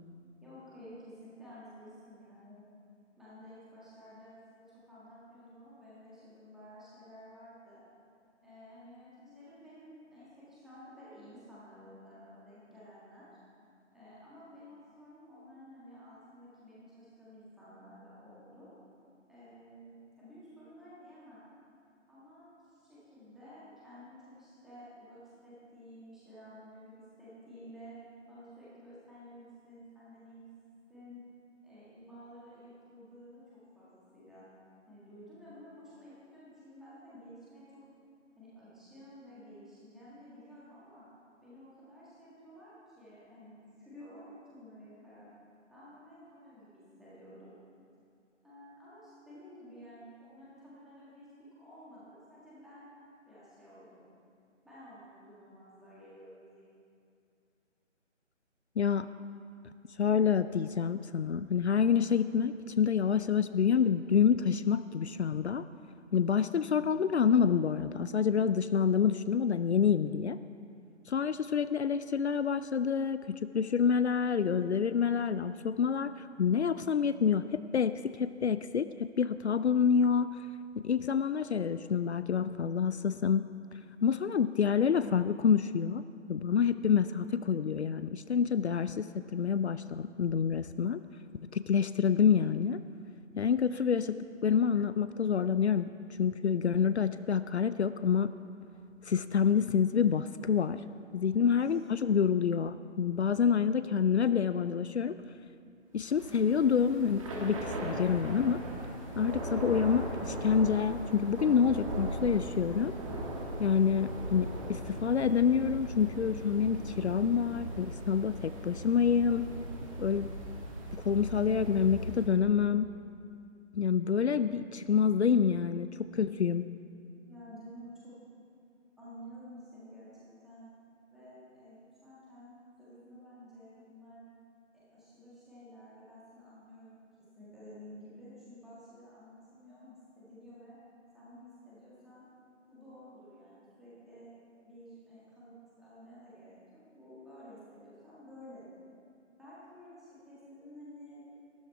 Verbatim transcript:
Yok, hayır, kesinlikle yalnız değilsin yani. Ben de ilk başlarda size çok anlatmıyordum ama benim de yaşadığım bayağı şeyler vardı. Eee, hani, yöneticilerim benim neyse ki şu ana kadar iyi insanlardı bana denk gelenler. Eee, ama benim asıl sorunum onların, hani, altındaki benim çalıştığım insanlarla oldu. Emm, ya, büyük sorunlar diyemem ama şu şekilde, kendimi çok, işte, uzak hissettiğim, bir şeyler anlamıyor gibi hissettiğimde bana sürekli, böyle, "Sen yenisin, senden en iyisisin." eee, imaları yapıldığını çok fazlasıyla, hani, duydum ve bu benim hoşuma gitmiyordu. Çünkü ben mesela gelişmeye çok, hani, açığım ve gelişeceğimi de biliyorum ama beni o kadar şey yapıyorlar ki, hani, düşürüyorlar ki bunları yaparak. Ben bunları yapamıyor gibi hissediyordum. Eee, ama işte dediğim gibi, yani, onların tavırlarında bir değişiklik olmadı. Sadece ben biraz şey oldum, ben olmam durumumazlığa geliyorum diyeyim. Ya, şöyle diyeceğim sana, hani, her gün işe gitmek içimde yavaş yavaş büyüyen bir düğümü taşımak gibi şu anda. Hani, başta bir sorun olduğunu bile anlamadım bu arada. Sadece biraz dışlandığımı düşündüm, o da hani yeniyim diye. Sonra, işte, sürekli eleştiriler başladı, küçük düşürmeler, göz devirmeler, laf sokmalar. Ne yapsam yetmiyor. Hep bir eksik, hep bir eksik, hep bir hata bulunuyor. İlk zamanlar şey diye düşündüm, belki ben fazla hassasım. Ama sonra diğerleriyle farklı konuşuyor ve bana hep bir mesafe koyuluyor yani. İçten içe değersiz hissettirmeye başlandım resmen. Ötekileştirildim yani. Ya, en kötüsü bu yaşadıklarımı anlatmakta zorlanıyorum. Çünkü görünürde açık bir hakaret yok ama sistemli sinsi bir baskı var. Zihnim her gün daha çok yoruluyor. Bazen aynada kendime bile yabancılaşıyorum. İşimi seviyordum. Yani tabii ki stajyerim ben ama artık sabah uyanmak işkence. Çünkü bugün ne olacak korkusuyla yaşıyorum. Yani hani istifa da edemiyorum çünkü şu an benim kiram var. Hani İstanbul'da tek başımayım. Öyle kolumu sallayarak memlekete dönemem. Yani böyle bir çıkmazdayım yani. Çok kötüyüm. Ya, canım, çok anlıyorum seni gerçekten ve, eee, lütfen kendini bu kadar üzme bence. Bunlar, eee, aşılır şeyler ve ben seni anlıyorum kesinlikle dediğin gibi. Çünkü bazı şeyler anlatılmıyor ama hissediliyor ve sen bunu hissediyorsan bu doğrudur. Yani sürekli bir, eee, kanıt aramaya da gerek yok. Bu böyle hissediyorsan böyledir. Belki şirketinin, hani,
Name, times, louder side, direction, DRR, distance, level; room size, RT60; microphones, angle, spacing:
voice 1, 0.4-2.6 3.2-7.9 8.4-13.3 13.9-18.7 19.3-21.5 22.1-27.9 28.3-30.5 30.9-31.2 31.6-34.5 34.9-37.7 38.3-41.1 41.4-45.3 45.7-47.5 48.4-52.9 53.2-54.1 54.6-56.7 101.3-101.7 127.2-128.1 129.0-130.1 130.4-130.7 131.1-134.2 134.7-137.0 137.3-140.8 141.1-142.2 142.7-144.3 144.6-148.8 149.4-151.3, equal, ahead, -10 dB, 1.5 m, -52 dB
voice 2, 58.8-59.1 60.0-65.6 66.1-70.4 71.1-76.1 76.4-80.3 80.8-83.4 84.0-86.0 86.3-91.0 91.5-92.8 93.4-95.9 96.2-98.3 99.1-100.8 101.1-105.1 105.9-108.6 109.2-112.9 113.6-119.5 120.0-120.3 120.9-122.9 123.7-126.6, left 7 dB, 65° left, 13 dB, 0.5 m, -27 dB
Thunder / Rain, 106.1-122.4, right 1 dB, 25° right, 1.7 m, -39 dB
13.0 x 13.0 x 4.6 m, 2.4 s
figure-of-eight pair, 155°, 37 cm